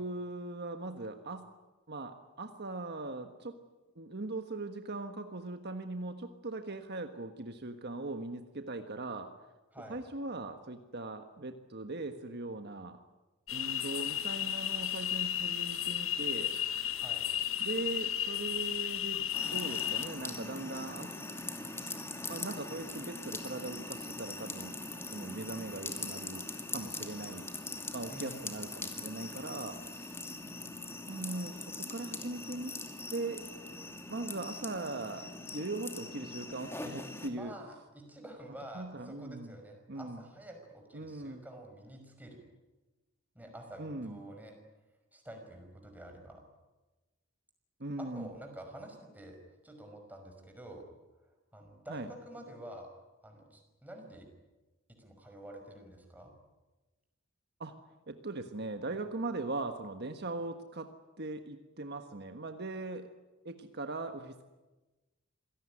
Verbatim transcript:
僕はまず、あまあ、朝ちょ運動する時間を確保するためにも、ちょっとだけ早く起きる習慣を身につけたいから、最はい。初はそういったベッドでするような運動みたいなのを最初に取り入れてみて、はい。で、それでどうですかね、なんかだんだん、あまあ、なんかそうやってベッドで体を動かしてたら多分、その目覚めが良くなるかもしれない、まあ、起きやすくなるかもしれないから、うん、そこから始めてみて、まずは朝余裕を持って起きる習慣をつけるっていうまあ、一番ところから、うはそこですよん、ね。朝うん、早く起きうる習慣ん、を身につける。ね、朝う運動をん、ね、したいということであれば。うあと、なんん、か話しててちょっと思ったんですけど、あの大はい。学まではあのつ何でいつも通われてるんですか？あ、えっとですね、大学まではその電車を使って行ってますね。まあ、で、駅からオフィス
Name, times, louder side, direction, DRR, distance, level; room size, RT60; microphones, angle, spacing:
voice 1, 0.0-1.4 1.9-3.5 3.9-9.3 9.9-13.0 13.5-16.6 17.6-21.1 22.3-24.8 25.1-26.4 26.7-27.5 27.9-30.1 31.1-32.7 33.1-33.5 34.1-35.3 35.5-37.5 38.7-39.6 39.9-40.2 40.9-41.4 43.8-44.2 47.8-48.3 51.9-52.1 57.6-57.8 58.1-60.9 61.2-63.1 63.4-64.4, right 2 dB, 55° right, 7 dB, 1.5 m, -40 dB
voice 2, 9.7-10.0 17.0-17.3 28.1-28.6 37.3-42.4 43.3-44.6 45.1-46.4 48.0-49.4 49.6-50.8 51.5-52.9 53.2-54.3 54.9-56.3, right 1 dB, 10° right, 3 dB, 5.7 m, -49 dB
sound 1, 13.5-20.1, left 10 dB, 90° left, 1.7 m, -34 dB
sound 2, 19.3-37.3, left 2 dB, 15° left, 2.5 m, -42 dB
26.5 x 18.0 x 10.0 m, 1.1 s
head